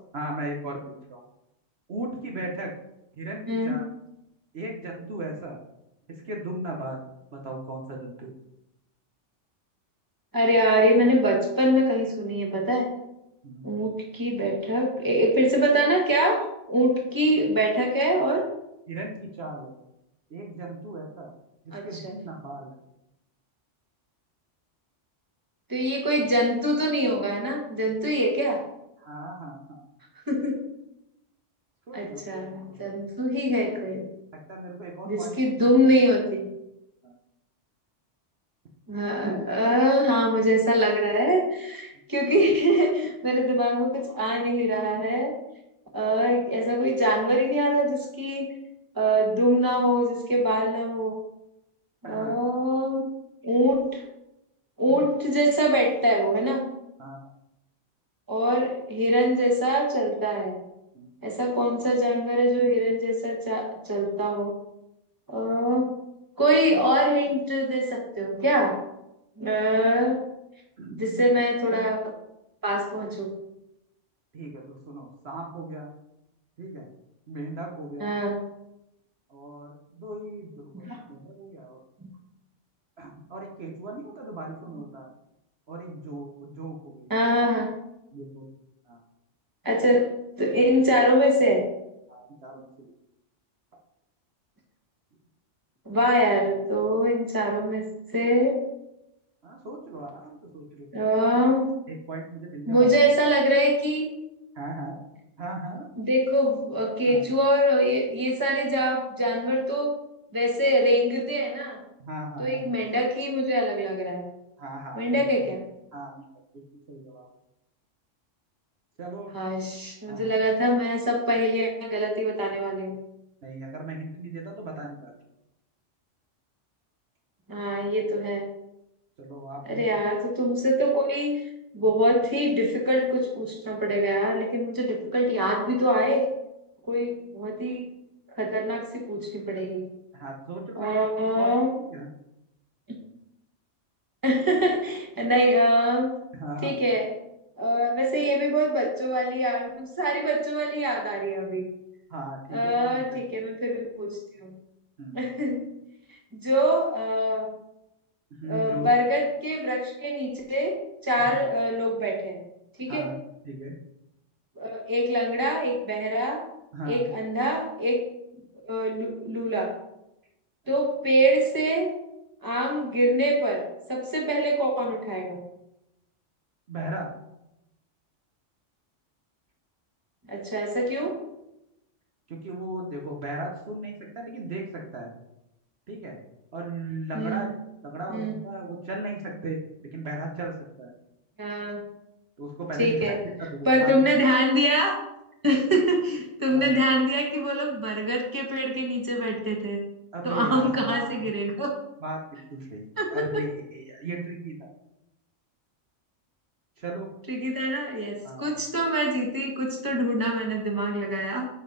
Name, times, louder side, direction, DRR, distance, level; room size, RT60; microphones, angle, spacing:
voice 1, 0.1-1.2 1.9-2.7 3.1-3.8 4.5-5.6 6.1-7.0 7.3-8.3 13.4-13.8 18.9-19.7 20.3-21.3 21.8-22.8 29.0-29.8 31.9-32.4 32.7-32.9 34.3-35.3 35.6-35.9 37.0-37.1 52.0-52.3 54.9-55.0 57.0-57.2 60.9-61.1 70.8-71.3 74.3-75.9 76.6-76.9 77.3-78.1 79.3-81.8 83.0-85.1 85.7-87.1 88.1-88.4 88.9-89.0 92.1-92.9 99.4-100.9 101.3-101.4 101.9-103.0 104.5-105.0 105.4-105.9 107.1-107.3 112.0-112.7 114.6-115.5 115.9-116.2 116.5-117.3 119.0-119.4 120.1-120.4 123.4-125.1 129.2-129.8 140.1-140.9 141.4-141.5 141.9-142.1 146.3-146.8 152.1-153.2 155.0-155.3 158.4-158.9 161.2-161.4 162.9-163.1 163.4-163.7 166.7-167.1 176.7-177.1 182.3-185.1 185.9-186.2 186.5-187.5 187.8-189.6 189.9-190.9 192.4-193.1 193.4-194.1 196.5-196.7 200.1-201.3 202.0-202.2 202.5-204.7 206.8-207.1 208.2-208.6, right 2 dB, 60° right, 0 dB, 1.3 m, -37 dB
voice 2, 10.3-12.9 13.6-18.4 21.7-22.1 25.7-28.6 30.3-30.6 31.9-34.1 35.0-36.5 38.9-45.4 45.9-48.5 48.9-51.2 52.0-53.1 53.4-54.0 54.8-56.7 58.3-60.6 61.2-64.5 65.3-65.9 66.4-68.8 69.4-70.2 71.0-72.1 72.6-73.3 78.0-78.4 80.8-81.0 82.0-82.1 87.1-87.7 89.6-90.1 90.4-91.6 95.8-98.6 100.9-101.7 102.7-104.1 106.0-109.9 110.3-111.8 112.4-114.2 114.9-115.6 119.3-123.0 127.5-128.5 129.7-131.4 131.7-136.3 136.9-137.9 138.4-139.9 140.8-141.7 142.9-143.0 144.2-146.1 146.6-147.1 147.6-151.7 152.5-154.6 155.1-155.6 156.4-157.5 158.5-160.8 161.0-162.4 162.8-163.1 164.6-166.4 166.8-168.0 168.6-169.7 170.7-171.9 172.4-173.6 173.9-175.4 180.3-181.1 187.1-187.4 188.1-188.3 191.4-191.8 192.8-193.2 193.6-195.0 195.4-199.8 200.2-201.7 203.0-203.2 207.3-211.5, equal, 15° right, 1 dB, 1.5 m, -24 dB
9.9 x 5.5 x 4.0 m, 0.86 s
omnidirectional pair, 1.2 m